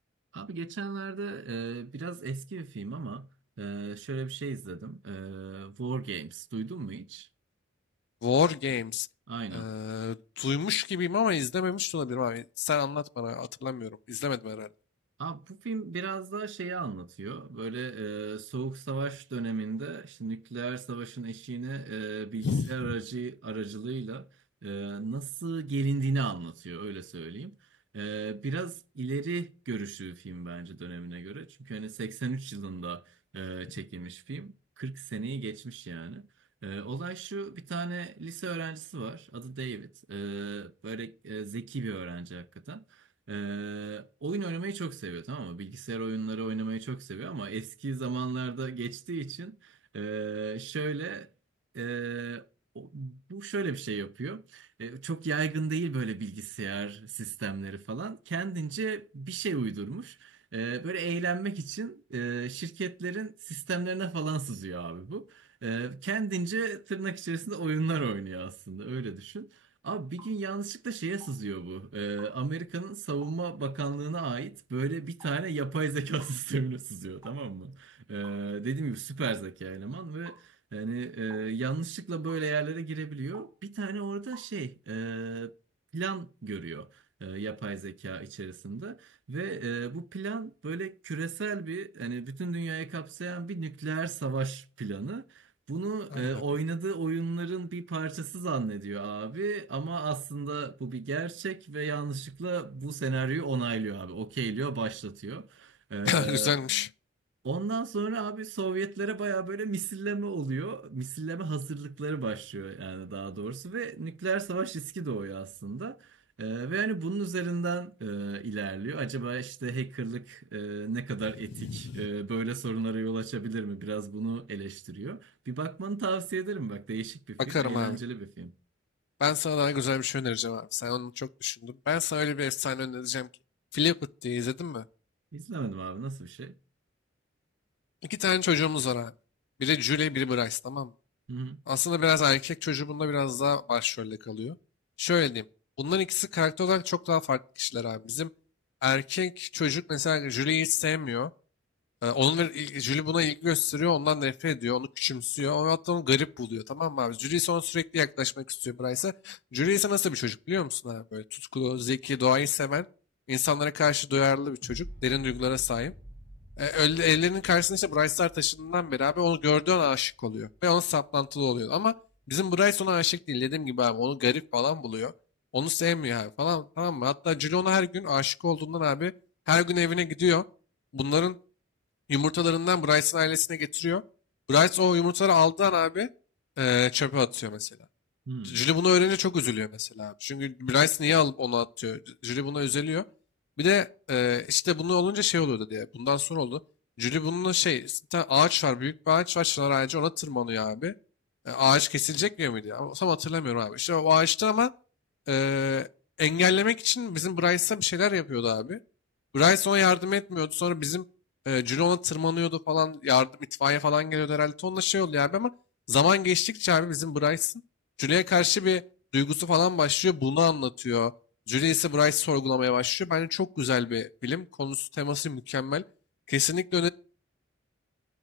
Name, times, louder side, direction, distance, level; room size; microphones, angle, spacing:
voice 1, 0.3-3.3 3.6-7.3 9.3-9.7 15.2-24.3 24.6-27.6 27.9-33.0 33.3-36.3 36.6-42.8 43.3-51.3 51.7-52.4 52.7-69.5 69.8-85.5 85.9-86.9 87.2-106.6 107.4-116.0 116.4-128.5 135.3-136.5 141.3-141.6 188.3-188.6, right 4 dB, 70° right, 0.6 m, -34 dB
voice 2, 8.2-9.1 9.5-14.7 22.4-22.9 96.1-96.3 106.1-106.9 121.2-122.1 127.5-128.0 129.2-133.3 133.7-134.0 134.2-134.8 138.1-139.1 139.6-140.9 141.7-144.6 145.0-145.4 145.8-148.3 148.8-151.3 152.0-162.9 163.3-165.9 166.6-171.9 172.3-175.1 175.5-179.1 179.5-180.4 180.9-181.4 182.1-184.0 184.5-186.1 186.6-187.7 188.4-193.0 193.6-196.6 197.0-200.9 201.5-204.7 205.3-205.9 206.2-208.8 209.3-211.0 211.5-213.3 213.6-215.5 215.9-217.5 218.0-218.8 219.1-221.1 221.5-225.8 226.3-226.9, left 7 dB, 60° left, 0.4 m, -26 dB
sound 1, 70.2-70.4 71.2-71.4 72.2-72.4 73.2-73.4 74.2-74.4 75.2-75.4 76.2-76.4 77.2-77.4 78.2-78.4 79.3-79.4 80.3-80.4 81.3-81.5 82.3-82.5 83.3-83.5 84.3-84.5, right 1 dB, 15° right, 2.2 m, -51 dB
sound 2, 164.6-171.7 172.1-172.2, right 1 dB, 15° left, 2.9 m, -48 dB
11.0 x 4.6 x 8.0 m
head